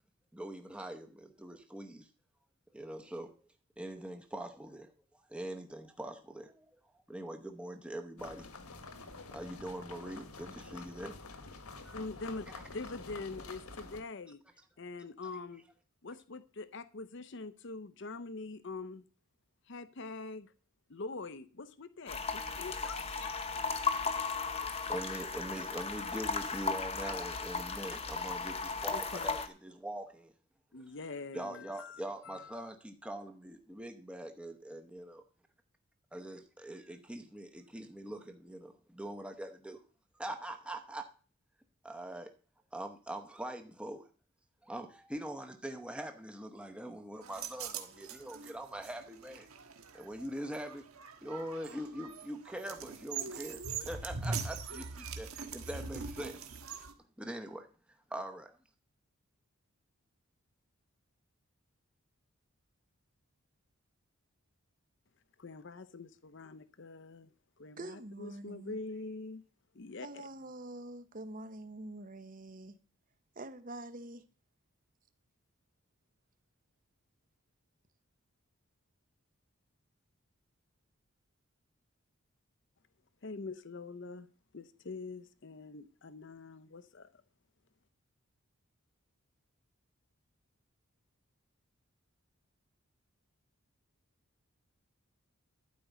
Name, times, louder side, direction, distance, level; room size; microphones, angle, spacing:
voice 1, 0.3-2.1 2.7-3.3 3.8-4.9 5.3-6.7 7.1-8.5 9.3-11.2 11.7-12.0 12.5-12.6 24.6-30.3 31.3-35.2 36.1-39.8 40.2-41.1 41.8-42.3 42.7-44.1 44.6-49.5 49.9-50.9 51.2-56.5 57.2-57.7 58.1-58.5, right 1 dB, 5° right, 0.9 m, -43 dB
ambience railway station city Voronezh, 8.2-14.0, left 3 dB, 90° left, 1.6 m, -48 dB
voice 2, 11.9-12.5 12.7-14.4 14.8-15.6 16.0-19.0 19.7-20.5 20.9-23.4 28.9-29.3 30.7-32.7 65.4-67.3 67.6-69.4 69.7-70.3 83.2-84.3 84.5-87.1, left 3 dB, 55° left, 0.6 m, -44 dB
sound 1, 22.1-29.5, left 4 dB, 25° left, 0.9 m, -36 dB
sound 2, 47.2-56.9, right 5 dB, 75° right, 1.4 m, -42 dB
voice 3, 67.8-68.8 70.0-72.8 73.4-74.3, right 2 dB, 35° right, 0.8 m, -45 dB
12.5 x 5.3 x 8.2 m
head